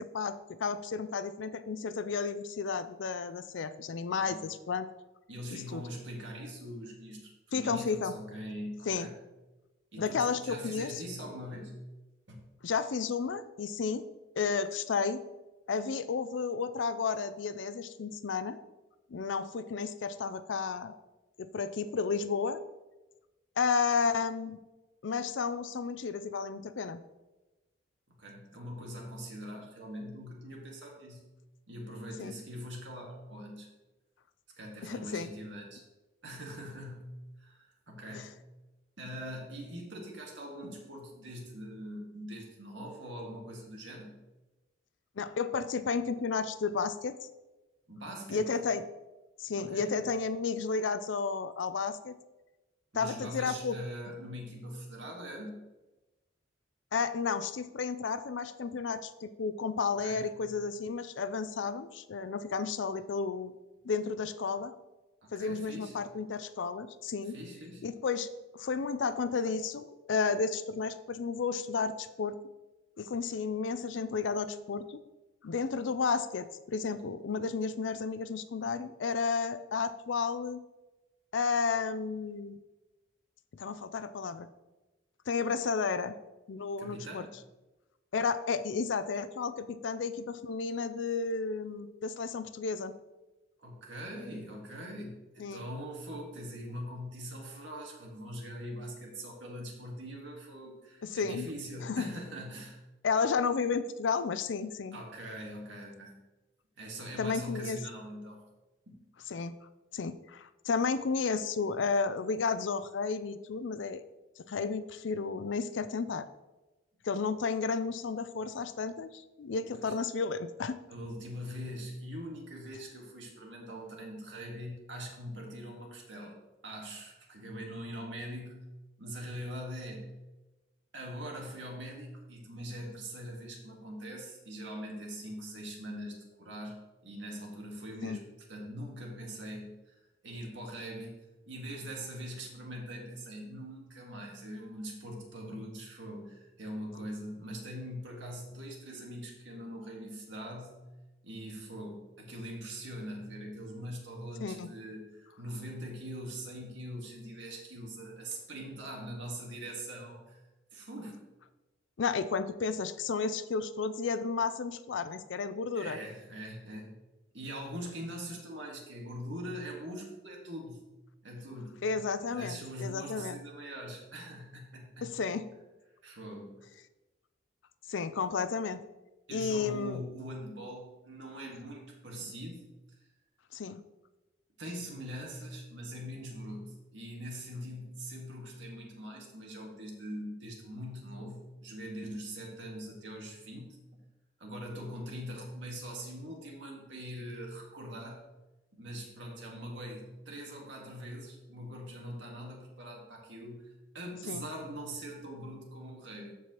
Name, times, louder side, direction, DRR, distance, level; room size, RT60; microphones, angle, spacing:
voice 1, 0.0-4.9 5.5-5.8 7.5-8.1 8.9-9.1 10.0-10.9 12.6-14.0 14.4-15.2 15.7-18.6 19.1-21.0 21.4-22.6 23.6-24.6 25.0-27.0 32.2-32.3 34.8-35.3 38.1-38.2 45.2-47.2 48.3-48.8 49.4-52.1 53.0-53.8 56.9-63.5 63.8-64.7 65.3-67.3 67.8-68.3 68.5-72.4 73.0-75.0 75.4-80.6 81.3-82.6 83.5-84.5 85.3-86.1 86.5-87.3 88.1-92.9 95.4-95.6 101.0-101.4 101.8-102.1 103.0-105.0 107.2-107.8 109.3-109.6 109.9-114.0 114.4-116.3 117.0-120.8 138.0-138.2 154.4-154.7 162.0-166.0 171.8-173.4 175.0-175.5 177.9-178.8 179.3-180.0 183.5-183.8 204.3-204.4, left 5 dB, 85° left, 13 dB, 0.5 m, -32 dB
voice 2, 4.1-4.4 5.3-9.2 9.9-11.7 12.3-12.4 28.1-31.2 31.7-33.7 34.6-35.8 36.2-37.1 37.4-38.4 39.0-44.1 47.9-48.5 49.6-49.9 52.9-55.6 60.0-60.4 65.2-66.0 67.3-67.9 86.8-87.4 93.6-102.8 104.9-106.2 106.8-108.4 108.9-109.0 119.8-119.9 120.9-128.6 129.0-130.1 130.9-139.9 140.2-150.8 151.2-160.4 160.7-161.2 165.7-166.9 167.3-170.9 171.2-171.8 172.2-175.1 176.0-176.7 179.3-182.7 184.6-193.8 194.4-198.2 198.7-206.3, equal, 85° right, -1 dB, 1.9 m, -42 dB
14.0 x 4.7 x 3.0 m, 1.1 s
head